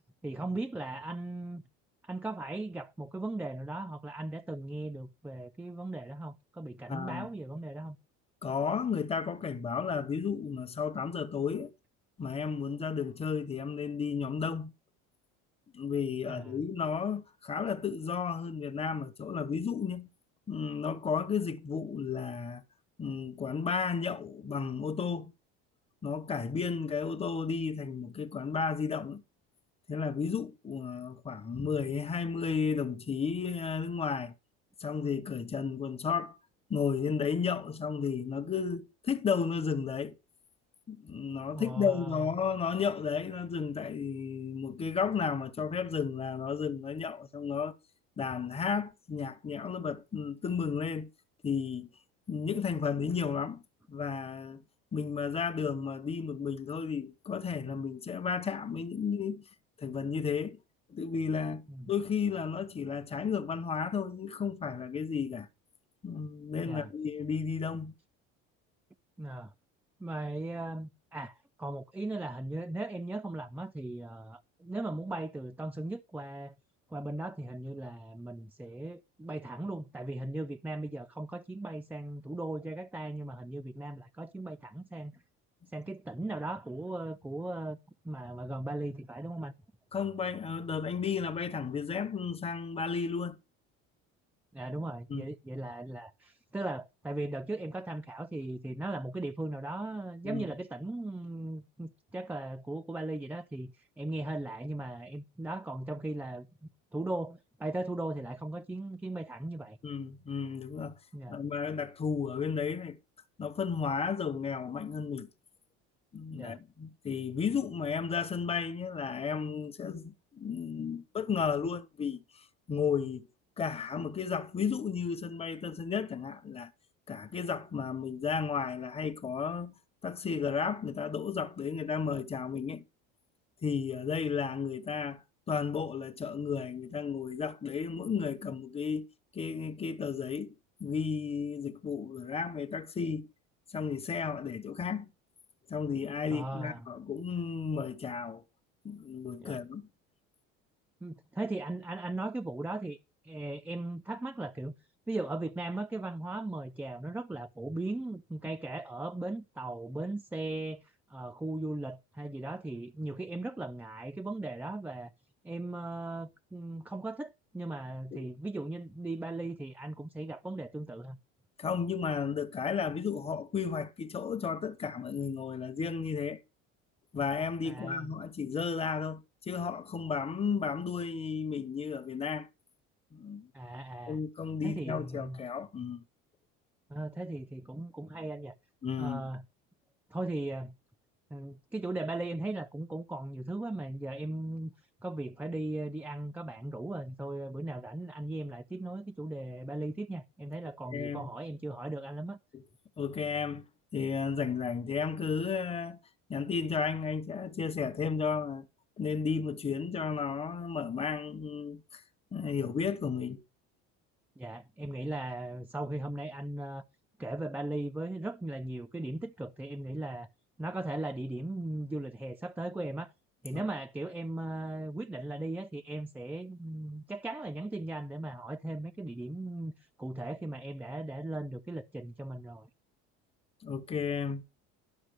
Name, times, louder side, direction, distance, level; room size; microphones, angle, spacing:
voice 1, 0.2-1.6 2.0-8.0 16.3-16.6 41.5-42.3 61.7-61.9 66.6-66.9 69.2-69.5 70.0-76.5 76.9-85.2 85.7-87.8 88.0-89.5 94.5-109.8 111.1-111.5 116.3-116.6 146.3-146.8 149.4-149.6 151.0-154.7 155.1-165.1 165.4-171.2 177.6-178.1 183.5-184.2 184.6-185.4 186.9-188.6 189.0-189.4 190.1-190.8 191.3-194.7 195.0-202.4 214.4-216.8 217.2-220.3 220.6-223.1 223.4-232.7, right 2 dB, 5° right, 0.5 m, -38 dB
voice 2, 6.9-7.3 8.4-11.7 12.2-14.7 15.7-20.1 20.5-22.6 23.0-25.3 26.0-29.2 29.9-34.3 34.8-36.4 36.7-40.1 40.9-47.7 48.2-51.1 51.4-51.9 52.3-53.6 53.9-54.6 54.9-59.4 59.8-60.6 60.9-65.5 66.0-67.9 89.9-93.4 95.1-95.3 100.2-100.5 109.8-110.9 111.3-113.0 113.4-115.3 116.1-123.3 123.6-126.7 127.1-129.7 130.0-132.8 133.6-135.2 135.5-139.1 139.3-140.5 140.8-143.3 143.7-145.1 145.7-148.4 148.8-149.9 168.1-168.3 171.6-176.4 177.1-182.5 183.1-183.5 184.1-186.0 188.8-189.2 200.9-201.3 202.5-202.6 203.0-203.6 203.9-206.0 206.3-208.7 209.0-212.0 212.3-213.4 223.5-223.6 233.6-234.4, left 6 dB, 20° left, 1.1 m, -33 dB
12.0 x 6.1 x 6.3 m
cardioid pair, 145°, 29 cm